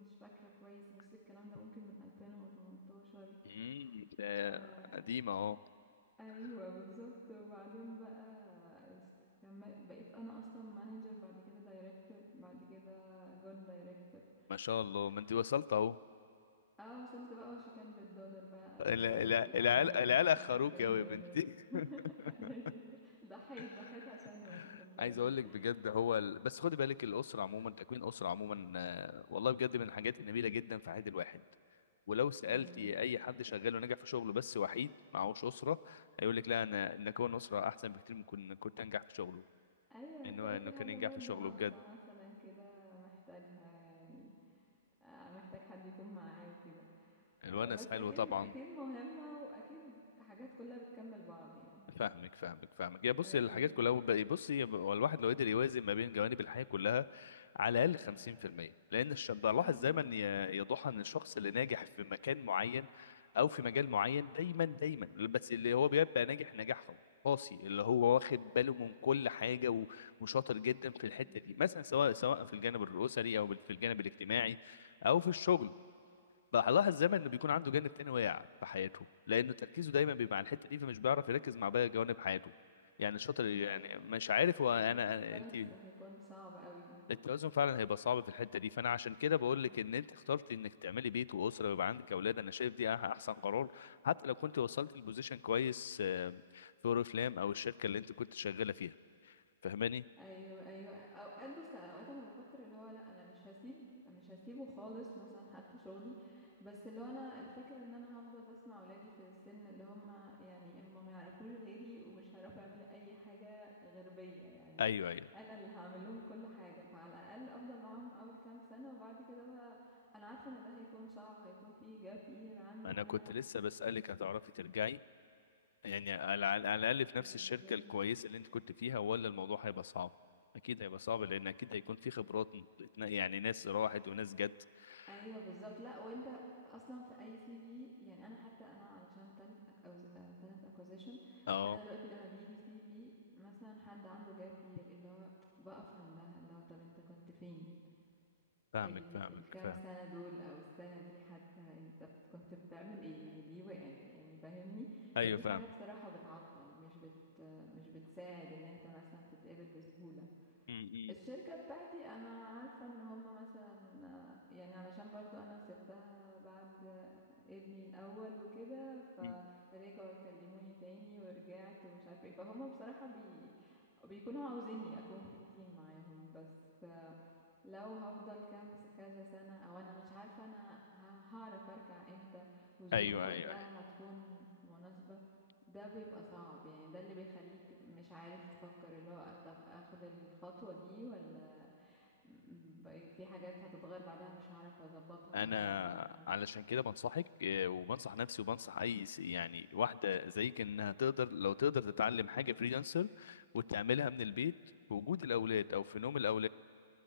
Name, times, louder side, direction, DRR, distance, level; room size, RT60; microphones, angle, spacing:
voice 1, 0.0-4.0 4.4-5.0 6.2-9.0 9.4-14.6 16.8-21.4 21.7-25.8 32.5-32.9 39.9-44.3 45.0-51.9 53.2-53.7 59.6-60.0 71.2-71.6 83.5-83.7 84.9-85.0 85.3-87.0 89.6-89.8 100.2-123.4 127.2-128.0 135.1-136.4 136.7-139.6 139.8-145.3 145.6-147.7 148.8-157.1 157.4-160.6 161.1-167.2 167.4-176.5 176.8-177.3 177.6-185.2 185.7-196.4, equal, ahead, -7 dB, 2.5 m, -51 dB
voice 2, 3.5-4.7 4.9-5.6 14.5-16.0 18.8-21.9 24.5-24.6 25.0-31.4 32.1-39.4 40.2-41.7 47.4-48.5 51.9-67.0 67.2-75.7 76.5-82.5 83.0-85.7 87.2-98.9 99.6-100.0 114.8-115.3 122.8-125.0 125.8-130.1 130.6-134.5 134.8-135.1 141.5-141.8 148.7-149.3 149.6-149.8 155.2-155.6 160.7-161.1 169.2-169.4 182.9-183.5 195.3-204.5 204.9-206.5, left 9 dB, 65° left, 20 dB, 0.4 m, -36 dB
24.5 x 19.0 x 7.9 m, 2.5 s
hypercardioid pair, 175°, 0 cm